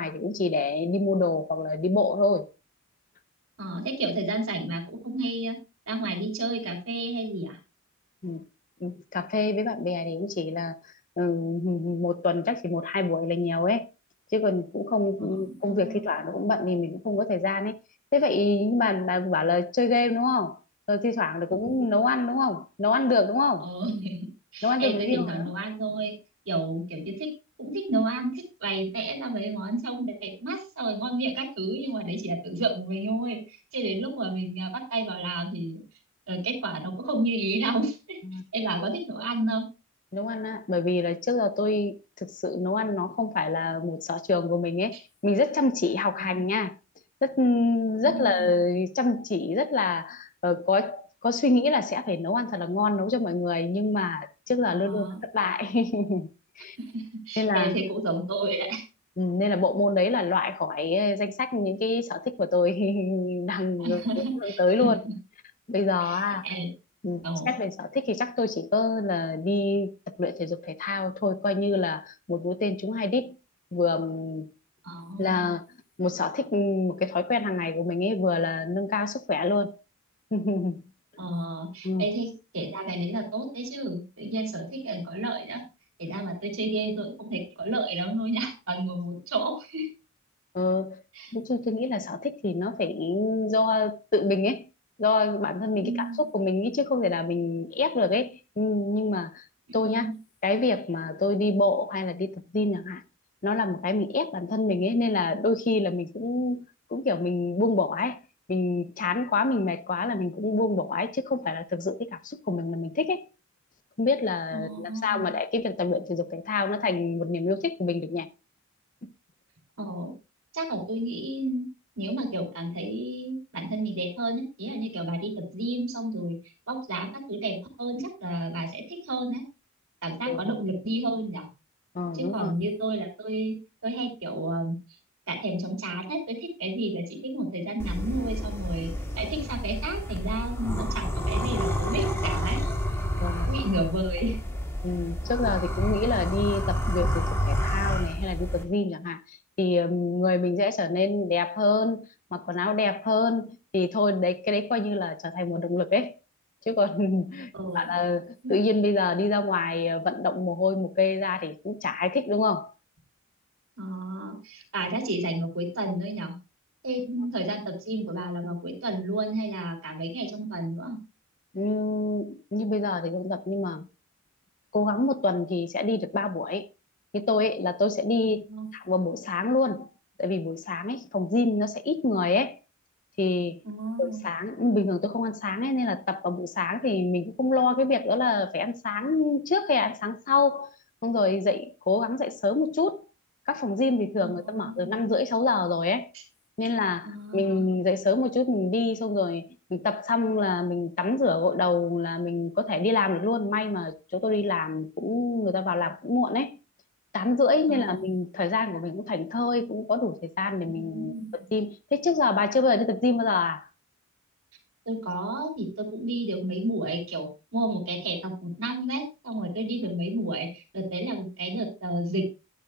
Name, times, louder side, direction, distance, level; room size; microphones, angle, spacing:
voice 1, 0.0-2.5 8.2-8.4 8.8-10.8 11.2-13.9 14.3-17.7 18.1-20.6 20.9-23.7 24.6-25.4 38.3-38.4 40.1-45.0 45.2-46.7 47.2-56.3 56.6-56.8 57.4-57.8 59.2-65.0 65.7-66.4 67.0-69.9 70.2-73.4 73.7-74.5 75.2-75.6 76.0-79.8 80.3-80.8 81.8-82.1 90.5-91.0 91.3-94.7 95.0-96.1 96.3-99.4 99.7-100.1 100.4-103.0 103.4-108.2 108.5-113.3 114.0-118.3 119.0-119.1 130.3-130.5 131.9-132.5 143.2-143.5 144.8-156.1 156.7-162.7 171.5-173.9 174.7-176.6 177.1-178.5 178.7-179.9 180.2-182.6 183.2-183.6 184.0-190.7 191.0-193.0 193.5-196.1 196.6-197.1 197.3-206.5 207.1-211.1 211.5-213.7, left 3 dB, 40° left, 0.7 m, -26 dB
voice 2, 3.6-5.6 5.9-7.6 15.2-16.0 23.6-24.3 24.5-26.1 26.5-27.3 27.6-33.4 33.7-35.8 36.3-38.2 38.5-39.7 46.2-46.4 48.0-48.5 54.7-55.2 56.9-58.8 63.8-65.1 66.0-66.2 66.4-66.7 67.2-67.5 74.8-75.5 81.2-85.6 86.0-89.9 91.2-91.3 95.8-96.3 99.7-100.1 114.5-115.3 119.8-120.1 120.5-121.7 122.0-126.4 126.7-129.4 130.0-131.5 132.1-133.6 133.8-134.8 135.3-142.6 143.4-144.4 157.5-157.9 158.4-158.5 163.8-166.4 166.8-171.0 178.5-178.7 183.6-184.2 194.2-194.9 197.0-197.7 207.7-208.0 210.6-211.3 214.9-222.3, right 2 dB, 85° right, 3.5 m, -31 dB
sound 1, 137.8-148.6, equal, 15° left, 2.0 m, -29 dB
13.5 x 9.8 x 2.3 m
head